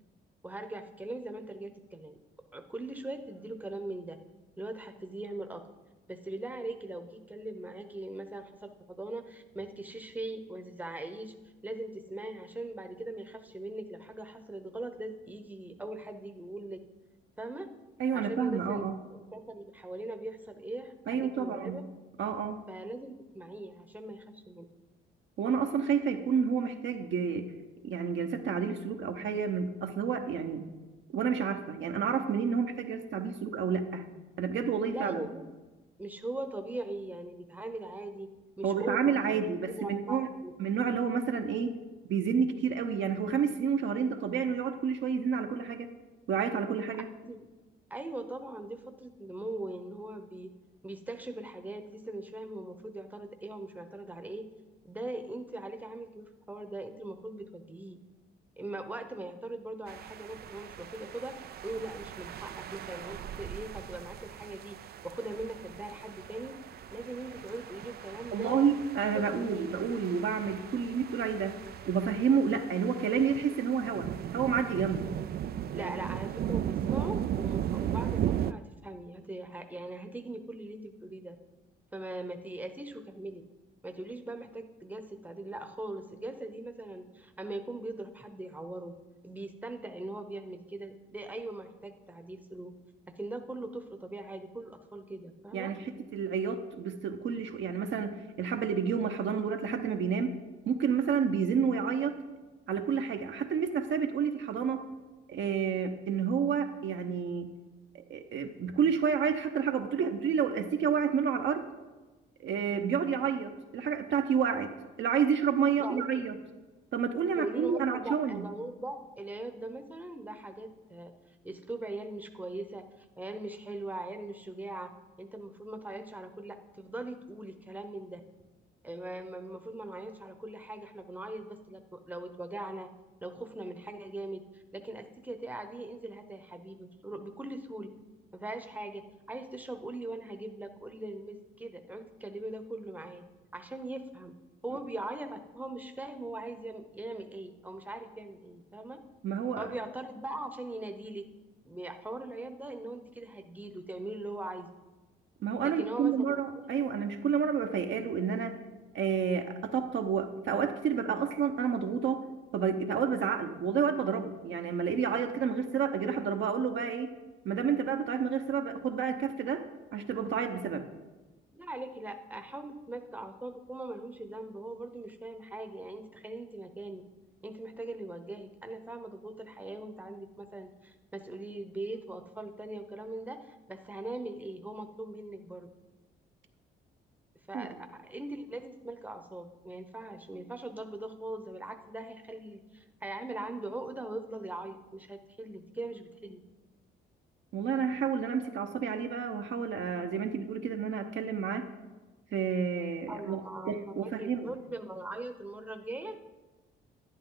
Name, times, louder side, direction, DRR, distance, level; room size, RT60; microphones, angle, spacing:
voice 1, 0.4-2.2 2.5-4.2 4.6-5.6 6.1-11.3 11.6-16.8 17.4-17.7 18.1-18.8 19.1-21.8 22.7-24.6 34.9-35.4 36.0-38.3 38.6-40.5 47.2-47.5 47.9-50.5 50.8-54.5 54.8-58.0 58.6-64.8 65.0-66.6 66.9-68.7 69.1-69.7 75.7-81.4 81.9-83.4 83.8-88.9 89.2-92.7 93.2-95.7 115.8-116.2 117.4-121.1 121.4-124.9 125.2-128.2 128.8-132.9 133.2-137.9 138.3-143.2 143.5-144.3 144.6-149.0 149.6-151.3 151.7-154.7 155.6-156.4 171.5-177.0 177.4-185.7 187.5-196.4 203.1-206.2, right 2 dB, 10° right, 6 dB, 0.8 m, -41 dB
voice 2, 18.0-18.9 21.1-21.8 22.2-22.6 25.4-27.5 27.8-30.7 31.1-34.0 34.4-35.3 38.6-40.3 40.6-41.7 42.1-45.9 46.3-47.1 68.3-71.5 71.9-75.1 75.7-76.0 95.5-100.3 100.7-102.2 102.7-104.8 105.3-107.5 108.1-111.6 112.4-114.7 115.0-116.3 116.9-118.5 149.2-149.7 155.4-158.6 158.9-162.2 162.5-167.1 167.4-169.6 169.9-170.8 187.5-187.7 197.5-201.7 202.3-204.5, right 7 dB, 70° right, 5 dB, 0.9 m, -30 dB
sound 1, 59.9-78.5, right 10 dB, 50° right, 0.4 m, -37 dB
11.0 x 10.0 x 3.8 m, 1.2 s
cardioid pair, 90°, 20 cm